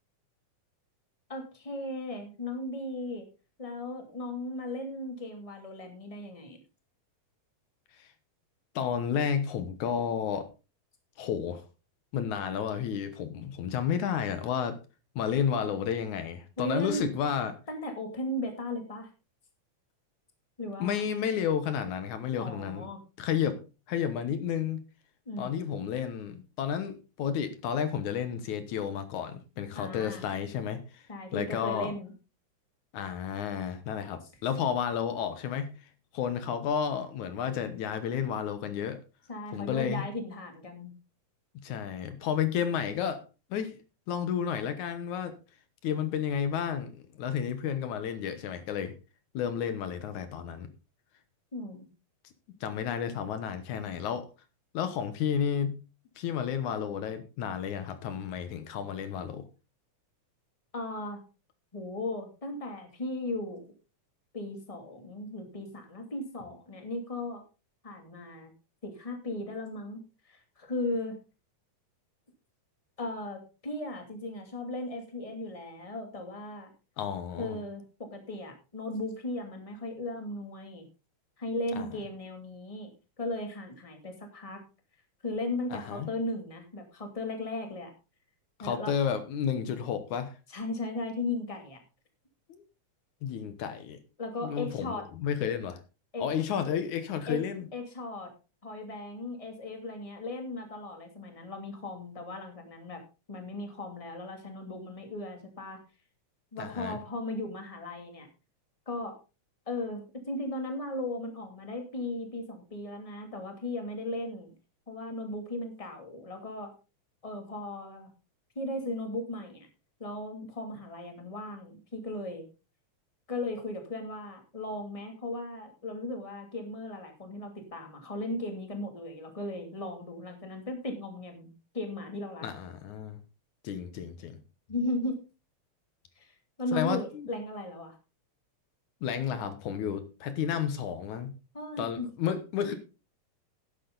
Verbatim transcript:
โอเคน้องบีแล้วน้องมาเล่นเกม Valorant นี่ได้ยังไงอะตอนแรกผมก็โหมันนานแล้วอะพี่ผมผมจำไม่ได้อะว่ามาเล่นวาโลได้ยังไงตอนนั้นอุ้ยตั้งรู้สึกว่าตั้งแต่ Open Beta เลยปะหรือว่าไม่ไม่เร็วขนาดนั้นครับไม่เร็อ๋วขนาดนั้นอขยับขยับมานิดนึงตอนที่อืมผมเล่นตอนนั้นปกติตอนแรกผมจะเล่น ซี เอส จี โอ มาก่อนเป็น อ่ Counter Strike าใช่ไหมใช่พี่แล้วก็ก็เคยเล่นอ่านั่นแหละครับแล้วพอวาโลออกใช่ไหมคนเขาก็เหมือนว่าจะย้ายไปเล่นวาโลกันเยอะใช่เขาจะผมก็เลย ย้ายถิ่นฐานกันใช่พอเป็นเกมใหม่ก็เฮ้ยลองดูหน่อยละกันว่าเกมมันเป็นยังไงบ้างแล้วทีนี้เพื่อนก็มาเล่นเยอะใช่ไหมก็เลยเริ่มเล่นมาเลยตั้งแต่ตอนนั้นอืมจำไม่ได้เลยซ้ำว่านานแค่ไหนแล้วแล้วของพี่นี่พี่มาเล่นวาโลได้นานเลยอะครับทำไมถึงเข้ามาเล่นวาโลเอ่อโหตั้งแต่พี่อยู่ปีสองหรือปีสามนะปีสองเนี่ยนี่ก็ผ่านมาสี่ห้าปีได้แล้วมั้งคือ เอ่อพี่อ่ะจริงๆอ่ะชอบเล่น เอฟ พี เอส อฟพีเอสอยู่แล้วแต่ว่าอ๋อคือปกติอ่ะโน้ตบุ๊กพี่อ่ะมันไม่ค่อยเอื้อมหน่วยให้เล่นอ่าเกมแนวนี้ก็เลยห่างหายไปสักพักคือเล่นตั้งแต่อ่าฮะเคาน์เตอร์หนึ่งนะแบบเคาน์เตอร์แรกๆเลยอ่ะแล้วเราเคาน์เตอร์แบบหนึ่งจุดหกป่ะใช่ใช่ใช่ที่ยิงไก่อ่ะยิงไก่แล้วก็เอ็กผมช็อตไม่เคยเล่นว่ะอ๋อเอ็กเอ็กช็อตเฮ้ยเอ็กช็อตเคยเอ็กเล่นเอ็กช็อตพอยแบงค์เอสเอฟอะไรเงี้ยเล่นมาตลอดเลยสมัยนั้นเรามีคอมแต่ว่าหลังจากนั้นแบบมันไม่มีคอมแล้วแล้วเราใช้โน้ตบุ๊กมันไม่เอื้อใช่ปะ ว่าพออ่าฮะพอมาอยู่มหาลัยเนี่ยก็เออจริงๆตอนนั้นวาโลมันออกมาได้ปีปีสองปีแล้วนะแต่ว่าพี่ยังไม่ได้เล่นเพราะว่าโน้ตบุ๊กพี่มันเก่าแล้วก็เออพอพี่ได้ซื้อโน้ตบุ๊กใหม่อ่ะแล้วพอมหาลัยอะมันว่างพี่ก็เลยก็เลยคุยกับเพื่อนว่าลองไหมเพราะว่าเรารู้สึกว่าเกมเมอร์หลายๆคนที่เราติดตามอ่ะเขาเล่นเกมนี้กันหมดเลยเราก็เลยลองดูหลังจากนั้นก็ติดงอมแงมเกมหมาที่เรารัอ่ก าจริงจริงจริง แล้วน้องอยู่แสดงว่า แรงอะไรแล้วอ่ะ แรงค์ล่ะครับผมอยู่แพลตินัมสองมั้งตอนเฮ้ยเมื่อเมื่อ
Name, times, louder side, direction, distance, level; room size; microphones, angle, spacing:
voice 1, 1.3-3.3 3.6-6.6 16.6-17.0 17.7-19.1 20.6-21.0 22.4-23.0 25.3-25.6 29.7-30.2 31.1-32.1 39.3-40.9 51.5-51.9 60.7-61.2 61.7-63.7 64.3-67.4 67.8-68.5 68.8-70.0 70.2-71.2 73.0-76.7 77.4-80.9 81.4-82.9 83.2-84.6 85.2-87.9 88.6-88.9 90.5-91.8 94.2-95.0 96.1-96.2 97.3-97.4 97.7-98.3 98.6-103.0 103.3-105.8 106.5-108.3 108.9-109.1 109.7-114.5 114.9-116.7 117.2-118.1 118.6-119.7 120.0-122.5 123.3-132.4 134.7-135.2 136.2-137.9 141.5-142.1, left 1 dB, 10° left, 2.3 m, -36 dB
voice 2, 8.8-10.5 11.2-11.6 12.1-14.8 15.2-17.6 20.8-22.9 23.2-23.6 23.9-24.8 25.4-31.1 31.3-31.9 32.9-35.7 36.1-39.0 39.5-40.0 41.6-43.8 44.1-45.4 45.8-49.0 49.3-50.7 52.6-54.3 54.7-55.8 56.2-59.5 77.0-77.6 81.7-81.9 85.7-86.1 88.6-90.4 92.5-92.6 93.2-94.0 94.4-95.8 96.2-97.7 106.6-107.0 132.4-133.2 133.6-134.4 136.7-137.3 139.0-141.3 141.8-142.8, left 8 dB, 75° left, 2.5 m, -31 dB
12.0 x 10.5 x 3.9 m
omnidirectional pair, 3.5 m